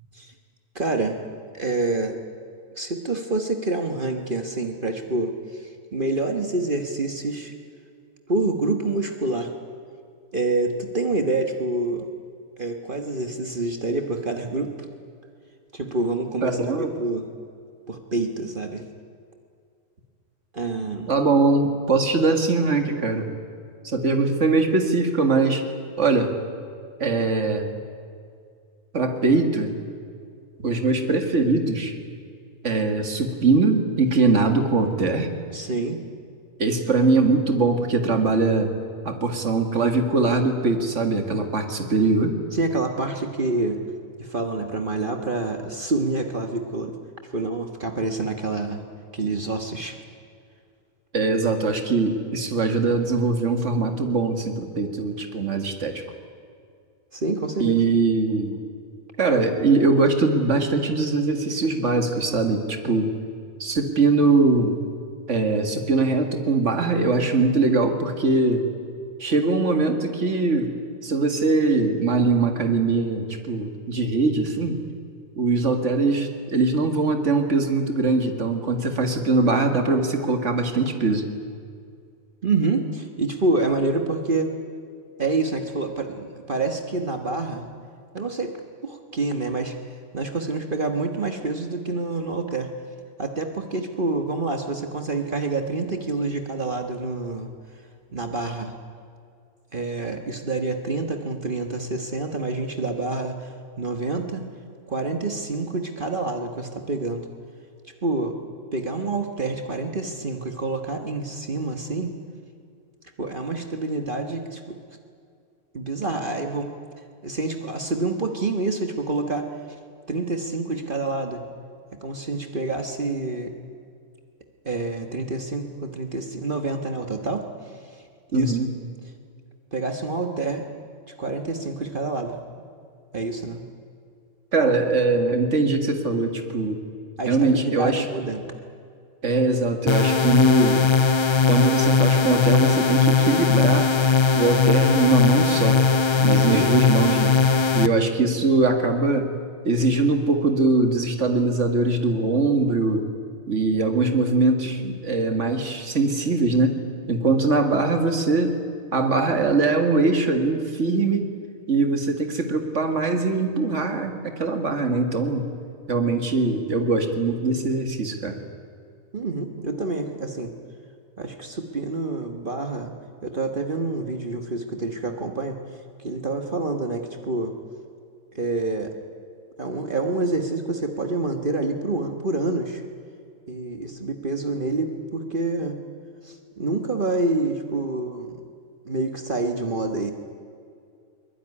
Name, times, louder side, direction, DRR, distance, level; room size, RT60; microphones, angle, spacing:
voice 1, 0.7-1.2 1.5-2.2 2.8-7.5 8.3-9.5 10.3-12.1 12.6-14.7 15.7-17.3 17.9-18.8 20.5-21.1 35.5-36.0 42.5-43.8 44.2-46.9 47.3-48.8 49.1-50.0 57.1-57.8 82.4-84.5 85.2-87.7 88.1-88.5 88.8-89.7 90.1-92.7 93.2-97.5 98.1-98.7 99.7-104.5 104.9-107.3 108.0-108.4 108.7-112.1 113.2-114.8 115.7-116.7 117.2-119.5 120.1-121.4 122.0-123.5 124.6-127.4 128.3-128.6 129.7-130.6 131.2-132.4 133.1-133.6 137.2-138.5 146.3-146.7 169.1-170.5 171.2-172.9 173.2-175.6 176.0-177.5 178.3-178.9 179.6-182.8 183.5-185.8 186.2-188.4 188.8-190.1, right 3 dB, 40° right, 5 dB, 1.6 m, -27 dB
voice 2, 16.4-16.9 21.1-23.3 23.8-25.6 26.0-26.3 27.0-27.8 28.9-29.8 30.6-31.9 32.6-35.3 36.6-38.7 39.0-42.4 51.1-56.0 57.6-58.6 59.2-63.1 63.6-64.8 65.3-68.7 69.2-70.7 71.0-74.8 75.4-81.3 128.3-128.7 134.5-136.8 137.3-138.0 139.2-140.9 141.5-143.9 144.3-145.8 146.2-147.4 147.7-149.3 149.6-153.1 153.5-156.8 157.1-158.6 158.9-161.3 161.7-165.5 165.9-168.4, right 3 dB, 60° right, 6 dB, 2.3 m, -21 dB
sound 1, 139.9-147.9, left 5 dB, 25° left, 0.7 m, -19 dB
22.5 x 20.5 x 9.8 m, 2.3 s
omnidirectional pair, 1.4 m